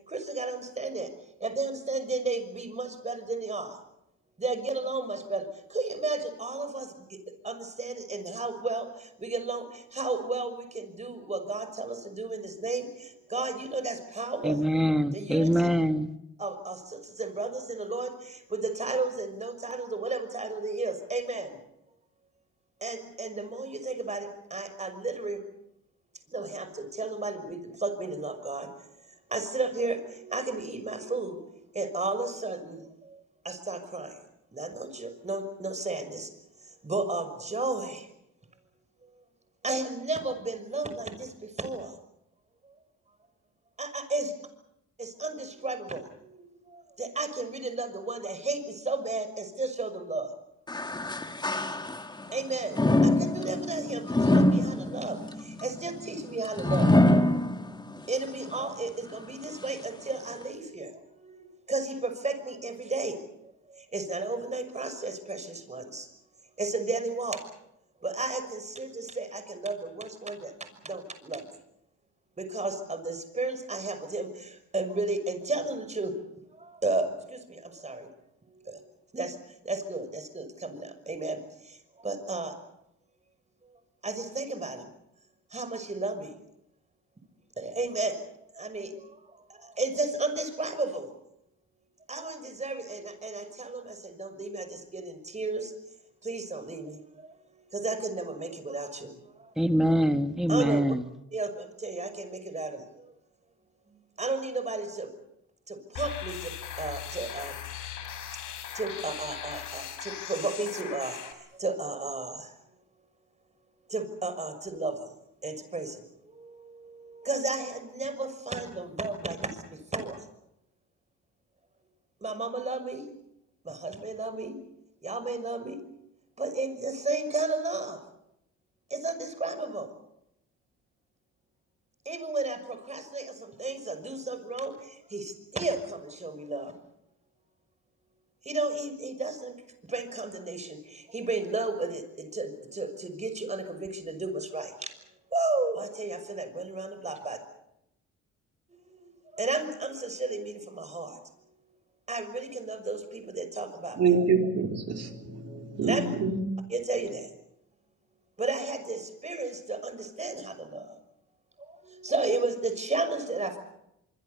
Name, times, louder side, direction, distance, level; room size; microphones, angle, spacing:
voice 1, 0.1-1.1 1.4-3.8 4.4-7.2 7.4-14.6 15.1-15.7 16.4-21.5 22.8-25.4 26.3-28.7 29.3-33.2 33.4-34.2 34.5-36.3 36.8-38.1 39.6-41.9 43.8-44.3 45.0-50.3 52.3-56.9 58.1-60.9 61.2-63.2 63.7-66.1 66.6-67.4 68.0-71.4 72.4-76.1 76.6-78.1 78.6-78.8 79.1-79.4 79.6-81.4 81.7-82.5 84.0-84.9 85.5-86.3 87.6-88.2 88.5-89.2 89.5-91.1 92.1-95.7 96.2-97.3 97.7-99.1 99.4-99.5 100.5-100.8 101.3-103.1 104.2-105.1 105.7-107.6 108.7-112.5 113.9-115.1 115.4-116.0 116.3-119.6 119.9-120.2 122.2-123.1 123.6-124.6 125.0-125.8 126.4-128.0 128.9-129.9 132.1-136.7 138.4-139.5 139.9-144.9 145.3-147.4 148.9-151.2 152.1-154.1 155.8-156.1 156.7-157.3 158.4-161.0 161.6-163.6, right 3 dB, 20° right, 6.2 m, -33 dB
voice 2, 14.4-16.1 99.6-101.0, equal, ahead, 1.5 m, -24 dB
sound 1, 50.7-52.3 52.7-58.0 58.5-58.6 59.4-59.5, left 1 dB, 15° left, 2.2 m, -25 dB
sound 2, 105.9-111.3, left 10 dB, 80° left, 4.7 m, -39 dB
voice 3, 154.0-156.4, right 5 dB, 55° right, 4.2 m, -26 dB
25.0 x 24.5 x 7.0 m
cardioid pair, 90°, 30 cm